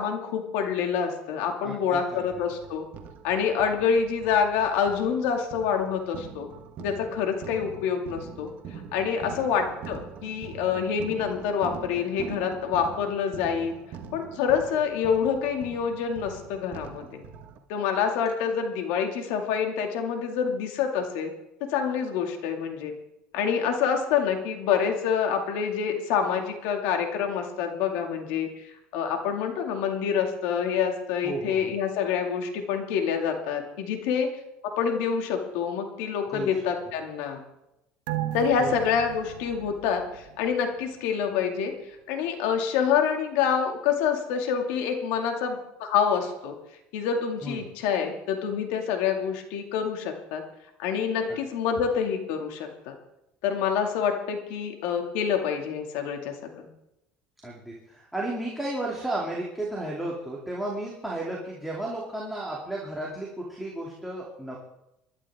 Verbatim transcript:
सामान खूप पडलेलं असतं. आपण गोळा अगदी खरं. करत असतो आणि अडगळीची जागा अजून जास्त वाढवत असतो. त्याचा खरंच काही उपयोग नसतो आणि असं वाटतं, की अ, हे मी नंतर वापरेन, हे घरात वापरलं जाईल. पण खरंच एवढं काही नियोजन नसतं घरामध्ये. तर मला असं वाटतं जर दिवाळीची सफाई त्याच्यामध्ये जर दिसत असेल, तर चांगलीच गोष्ट आहे म्हणजे. आणि असं असतं ना, की बरेच अ, आपले जे सामाजिक अ, कार्यक्रम असतात बघा म्हणजे अ, आपण म्हणतो ना मंदिर असतं, हे असतं, हो, हो, इथे हो. ह्या सगळ्या गोष्टी पण केल्या जातात, की जिथे आपण देऊ शकतो. मग ती लोकं देऊ देतात शकतो. त्यांना. तर ह्या हो. सगळ्या गोष्टी होतात आणि नक्कीच केलं पाहिजे. आणि अ, शहर आणि गाव कसं असतं शेवटी एक मनाचा भाव असतो, की जर तुमची हो ना. इच्छा आहे, तर तुम्ही त्या सगळ्या गोष्टी करू शकतात आणि नक्कीच अगदी. मदतही करू शकतात. तर मला असं वाटतं, की अ, केलं पाहिजे हे सगळंच्या सगळं. अगदीच. आणि मी काही वर्ष अमेरिकेत राहिलो होतो, तेव्हा मीच पाहिलं, की जेव्हा लोकांना आपल्या घरातली कुठली गोष्ट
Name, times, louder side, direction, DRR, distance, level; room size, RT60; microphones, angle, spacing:
voice 1, 0.0-2.9 3.2-6.5 6.8-13.8 14.1-17.2 17.7-21.3 21.6-22.9 23.3-34.3 34.8-37.4 38.3-41.7 42.1-46.6 46.9-50.4 50.8-52.9 53.4-56.7, left 7 dB, 80° left, 4 dB, 2.3 m, -27 dB
voice 2, 1.6-2.2 9.3-9.4 31.2-31.8 36.3-36.5 38.6-38.9 47.4-47.7 57.4-64.6, right 1 dB, 5° right, -5 dB, 2.8 m, -33 dB
sound 1, 2.3-17.6, right 7 dB, 55° right, 1.5 m, -43 dB
sound 2, 38.1-41.0 41.3-41.4, right 12 dB, 85° right, 1.3 m, -36 dB
25.0 x 11.5 x 3.7 m, 0.89 s
cardioid pair, 115°, 4 cm